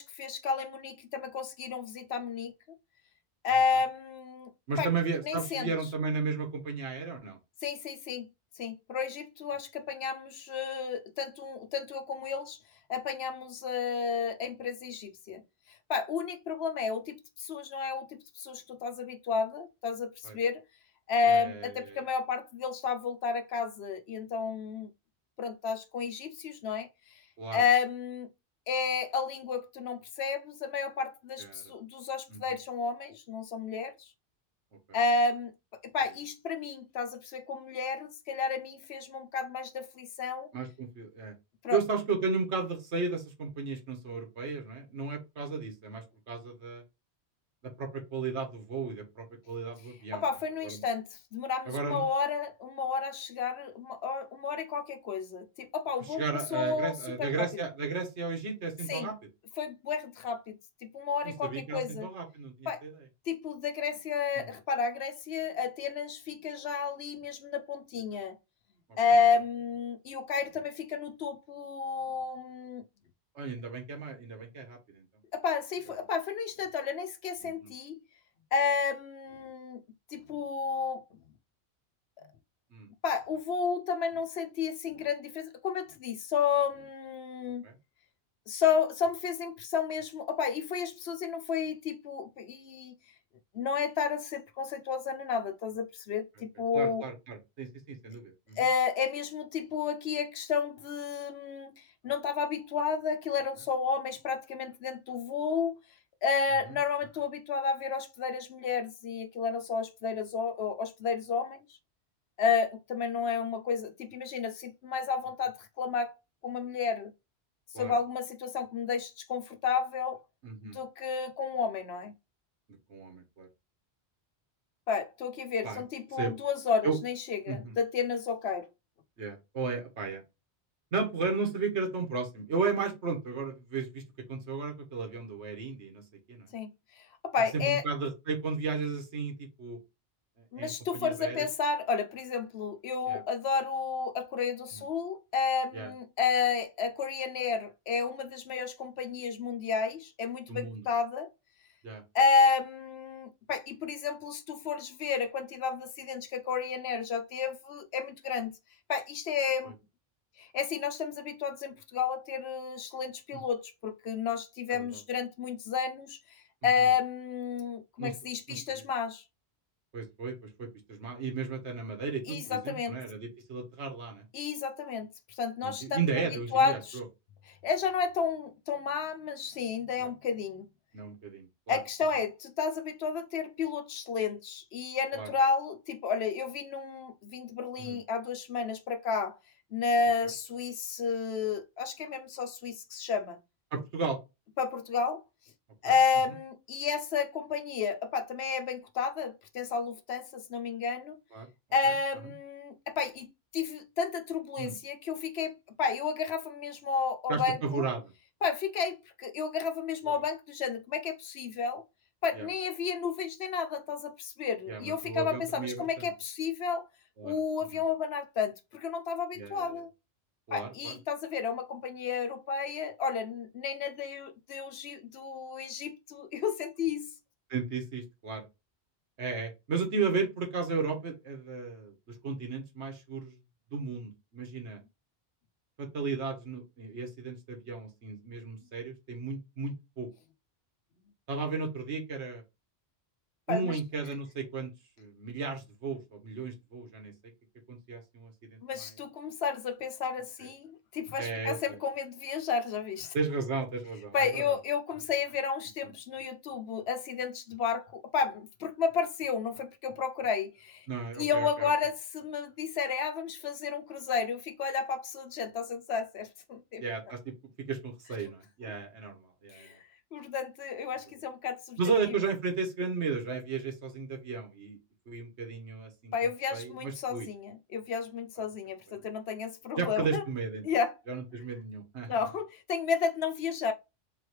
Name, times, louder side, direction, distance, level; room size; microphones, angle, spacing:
voice 1, 0.0-2.5 3.4-4.5 4.8-4.9 5.2-5.7 7.6-8.3 8.6-12.6 12.9-15.4 15.9-20.6 21.1-24.9 25.4-26.9 27.5-28.3 28.7-34.1 34.9-35.5 35.8-40.5 41.6-41.8 50.1-56.2 56.5-57.5 58.9-59.1 59.6-62.1 62.7-62.8 63.3-68.4 69.0-72.8 75.3-78.0 78.5-79.8 80.1-81.0 83.0-87.7 88.5-92.9 93.5-97.1 98.6-105.8 106.2-111.6 112.4-116.1 116.4-117.1 117.8-120.2 120.7-122.1 124.9-128.7 136.5-137.8 140.5-151.3 152.1-158.5 158.9-159.7 160.4-166.2 166.6-169.2 172.3-173.0 174.3-176.0 176.5-177.0 177.5-180.7 181.7-189.4 189.7-193.4 194.6-195.2 195.8-201.2 201.7-205.5 205.8-207.8 208.4-211.8 212.2-216.9 217.2-219.9 220.5-227.1 243.5-243.8 248.6-253.1 254.1-260.9 261.2-266.8 269.5-269.8 270.1-271.8 276.1-280.2 280.6-280.9 282.1-283.7, left 6 dB, 70° left, 0.9 m, -31 dB
voice 2, 4.7-7.4 20.2-20.4 21.3-22.0 27.4-27.6 31.4-31.6 32.3-32.6 40.5-41.3 41.7-46.8 47.8-50.2 50.6-50.8 51.7-52.0 56.2-59.1 61.2-63.0 64.4-64.5 73.3-75.0 77.6-77.7 82.7-82.9 87.6-87.8 96.7-98.6 106.7-106.8 117.7-117.9 120.4-120.8 122.9-123.5 125.6-125.8 126.2-126.3 126.8-127.0 127.5-127.8 129.2-130.2 130.9-134.0 134.3-136.0 136.3-136.5 137.5-139.8 140.6-141.5 143.1-143.2 144.7-144.8 145.7-145.9 150.5-150.8 151.8-152.0 159.6-159.7 164.7-165.0 168.0-168.1 168.5-168.8 169.9-174.2 175.6-177.0 180.0-180.1 180.9-181.8 185.1-185.3 187.8-188.0 193.7-194.2 195.8-195.9 201.3-201.5 201.8-201.9 204.6-204.8 207.3-208.1 210.0-210.2 212.3-212.5 214.7-216.1 217.2-217.3 217.7-217.8 219.3-219.8 220.5-221.0 227.5-228.4 229.2-231.9 232.2-233.4 233.7-234.8 235.8-240.1 241.3-242.4 243.5-244.7 245.0-247.1 247.7-248.9 251.2-251.6 253.1-254.6 255.8-255.9 260.9-261.7 266.8-267.3 267.7-269.8 271.8-274.8 275.1-277.3 279.8-280.6 281.1-282.2, right 4 dB, 90° right, 1.5 m, -34 dB
3.7 x 3.4 x 3.1 m
omnidirectional pair, 1.1 m